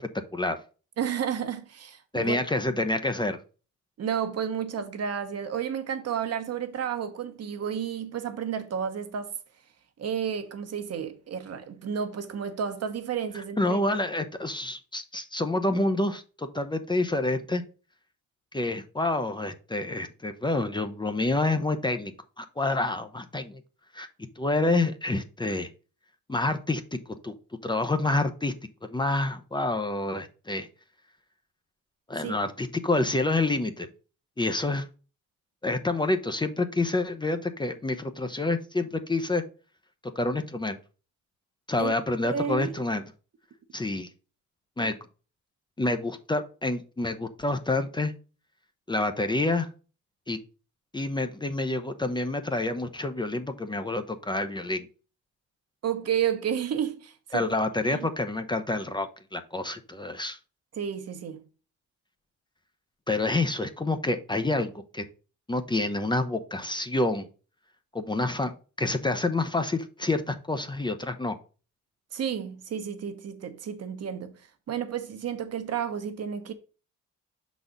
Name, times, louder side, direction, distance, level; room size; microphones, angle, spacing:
voice 1, 1.0-2.4 4.0-9.3 10.0-13.8 32.2-32.3 41.8-41.9 42.2-42.7 44.8-44.9 55.8-57.5 57.9-58.0 60.8-61.4 72.1-74.4 74.7-76.5, right 8 dB, 55° right, 1.1 m, -31 dB
voice 2, 2.1-3.4 13.3-17.6 18.5-22.1 22.4-23.6 23.9-24.1 24.4-25.7 26.3-27.0 27.2-27.3 27.6-28.5 28.9-30.7 32.1-33.9 34.4-34.9 35.6-39.4 40.2-40.8 41.7-43.1 43.7-44.1 44.8-45.0 45.8-48.1 48.9-49.7 50.3-50.4 50.9-54.9 57.3-60.4 63.1-65.0 65.5-67.3 67.9-68.5 68.8-71.4, left 2 dB, 15° left, 0.7 m, -28 dB
5.8 x 4.1 x 5.1 m
cardioid pair, 90°, 30 cm